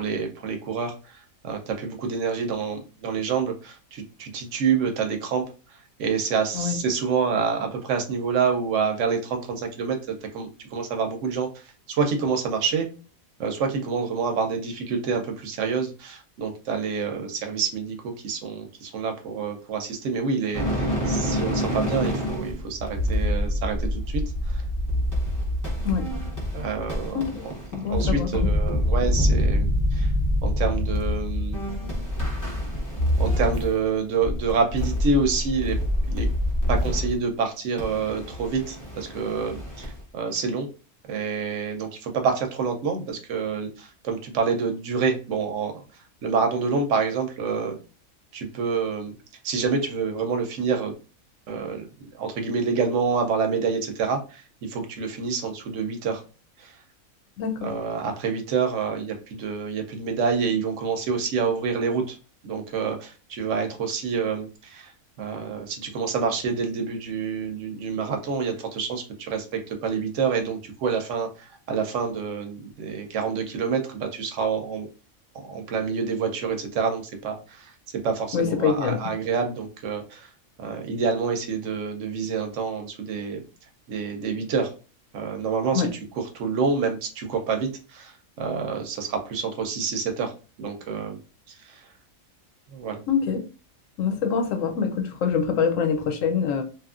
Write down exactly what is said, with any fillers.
les, pour les coureurs. Euh, t'as plus beaucoup d'énergie dans, dans les jambes, tu, tu titubes, tu as des crampes. Et c'est à- Oui. c'est souvent à, à peu près à ce niveau-là où à, vers les trente trente-cinq kilomètres, tu commences à avoir beaucoup de gens, soit qui commencent à marcher, euh, soit qui commencent vraiment à avoir des difficultés un peu plus sérieuses. Donc tu as les euh, services médicaux qui sont, qui sont là pour, euh, pour assister. Mais oui, les, si on ne se sent pas bien, il faut, il faut s'arrêter euh, s'arrêter tout de suite. Ouais. Euh, Ok. Bon à Ensuite, savoir. euh, ouais, c'est en termes de, en termes de, de- de rapidité aussi, il est, il est pas conseillé de partir euh, trop vite parce que euh, c'est long. Et donc, il faut pas partir trop lentement parce que, comme tu parlais de durée, bon, en- le marathon de Londres, par exemple, euh, tu peux, euh, si jamais tu veux vraiment le finir, euh, entre guillemets, légalement, avoir la médaille, et cetera, il faut que tu le finisses en dessous de huit heures. D'accord. Euh, après huit heures, euh, il n'y a plus de, il y a plus de médailles et ils vont commencer aussi à ouvrir les routes. Donc, euh, tu vas être aussi, euh, euh, si tu commences à marcher dès le début du, du- du marathon, il y a de fortes chances que tu respectes pas les huit heures. Et donc, du coup, à la fin, à la fin de, des quarante-deux kilomètres, bah, tu seras en, en- en plein milieu des voitures, et cetera. Donc, c'est pas, c'est pas Oui, c'est forcément pas a- idéal. a- agréable. Donc, euh, euh, idéalement, essayer de, de viser un temps en dessous des, des, des huit heures. Euh, normalement, si Ouais. tu cours tout le long, même si tu cours pas vite, euh, ça sera plus entre six et sept heures. Donc, euh, voilà. Ok. Bon, c'est bon à savoir. Bah, écoute, je crois que je vais me préparer pour l'année prochaine. euh,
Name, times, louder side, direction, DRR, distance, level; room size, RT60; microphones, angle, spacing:
voice 1, 0.0-5.5 5.7-12.9 13.4-24.6 26.5-27.2 27.4-27.5 27.9-30.1 30.4-31.6 33.2-35.8 36.1-36.3 36.7-40.7 41.1-45.8 46.2-47.8 48.3-49.1 49.4-50.9 51.5-51.9 52.1-56.2 56.6-56.7 57.6-62.2 62.4-64.9 65.2-74.9 75.4-80.3 80.6-83.4 83.9-84.7 85.1-90.3 90.6-91.2 91.6-91.8 92.7-93.0, right 5 dB, 70° right, 4 dB, 0.9 m, -27 dB
sound 1, 20.5-33.9 34.1-37.2 37.8-40.0, left 1 dB, 20° left, 0.5 m, -26 dB
voice 2, 27.7-28.5 57.4-57.7 78.3-79.0 85.7-85.9 93.1-93.4 94.0-96.6, left 6 dB, 70° left, 6 dB, 1.0 m, -25 dB
2.9 x 2.5 x 2.3 m, 0.34 s
omnidirectional pair, 1.4 m